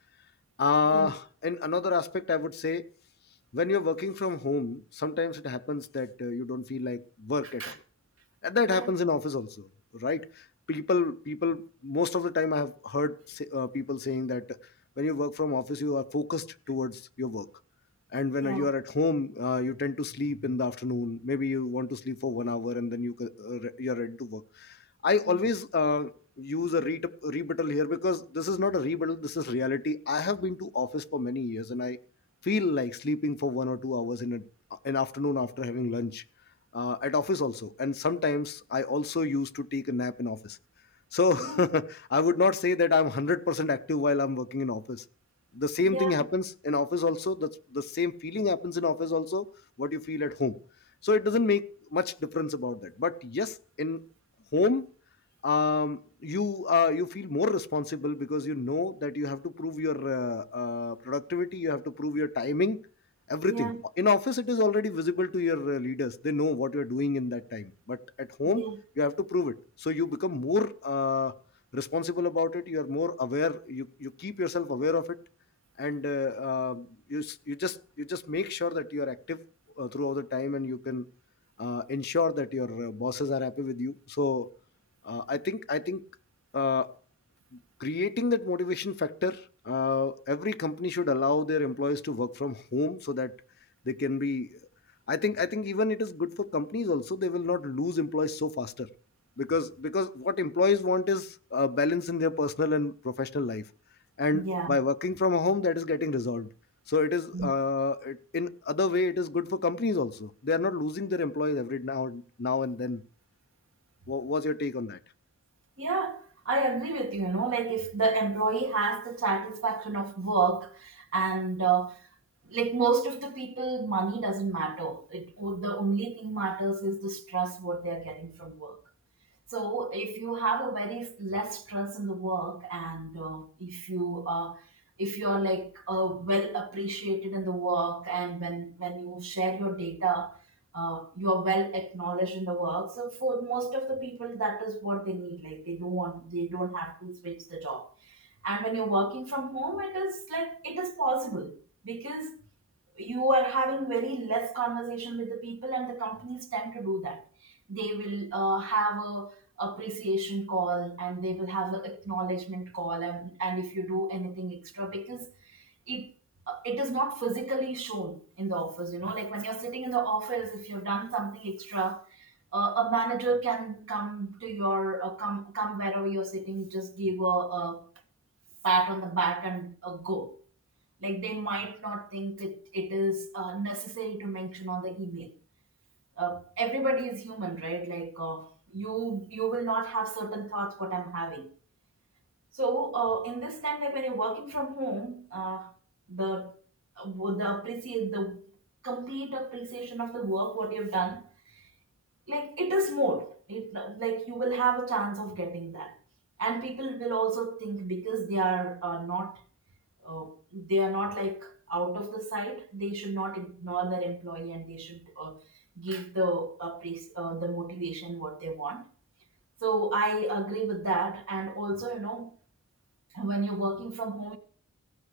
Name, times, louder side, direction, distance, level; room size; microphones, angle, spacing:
voice 1, 0.6-2.9 3.5-7.8 8.4-9.7 9.9-10.3 10.7-14.4 15.0-17.5 18.1-24.8 25.0-26.1 26.4-32.0 32.4-34.4 34.8-36.2 36.7-40.6 41.1-45.0 45.5-49.5 49.8-50.5 51.0-51.6 51.9-54.0 54.5-54.9 55.4-62.8 63.3-68.6 69.0-71.3 71.7-75.2 75.8-79.4 79.8-81.0 81.6-84.5 85.0-86.0 86.5-86.9 87.8-93.3 93.9-94.6 95.1-98.9 99.4-103.6 104.2-106.5 106.9-113.0 114.1-115.0, left 3 dB, 50° left, 0.7 m, -29 dB
voice 2, 45.8-46.2 63.4-63.8 68.5-68.7 104.3-104.8 107.3-107.5 115.8-122.0 122.5-128.8 129.5-134.6 135.0-140.4 140.7-148.2 148.4-151.5 151.8-152.3 153.0-166.1 166.5-177.9 178.6-180.3 181.0-185.3 186.2-191.5 192.5-195.7 196.1-196.6 197.0-198.4 198.8-201.2 202.3-206.0 206.4-209.4 210.0-215.4 215.8-218.8 219.6-222.4 223.1-224.4, right 2 dB, 70° right, 1.9 m, -31 dB
15.5 x 5.9 x 8.3 m
head